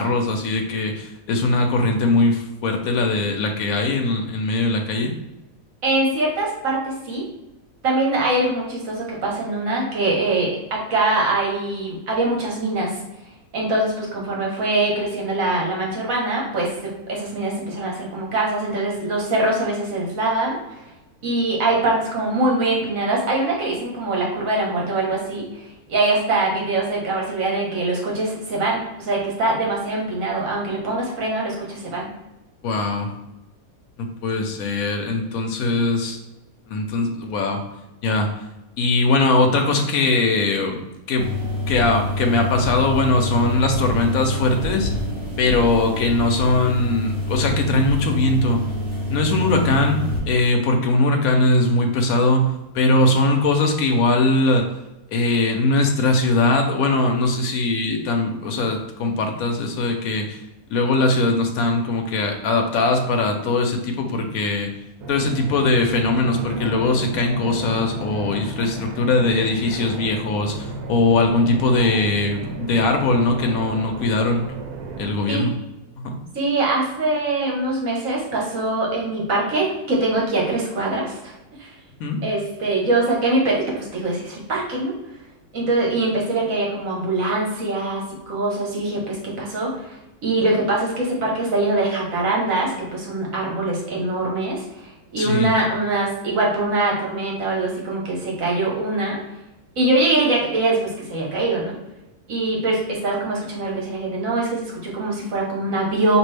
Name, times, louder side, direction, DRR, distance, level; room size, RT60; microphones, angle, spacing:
voice 1, 0.0-5.1 32.6-33.1 34.0-36.2 36.7-37.6 38.0-38.3 38.8-40.8 41.1-41.3 41.7-44.9 45.4-48.6 49.1-50.0 50.3-52.4 52.7-54.7 55.1-60.4 60.7-64.7 65.1-74.4 75.0-75.5 76.0-76.2 82.0-82.2 95.2-95.5, left 2 dB, 75° left, 3 dB, 1.1 m, -20 dB
voice 2, 5.8-7.2 7.8-13.0 13.5-20.8 21.2-32.1 75.3-75.4 76.3-81.3 81.6-81.7 82.2-84.9 85.5-99.2 99.8-101.7 102.3-106.2, right 2 dB, 65° right, -2 dB, 1.5 m, -23 dB
sound 1, 41.2-50.2, left 1 dB, 50° right, 2.1 m, -26 dB
sound 2, 65.0-75.1, right 1 dB, 85° right, 1.1 m, -33 dB
5.3 x 2.7 x 3.3 m, 0.97 s
omnidirectional pair, 1.5 m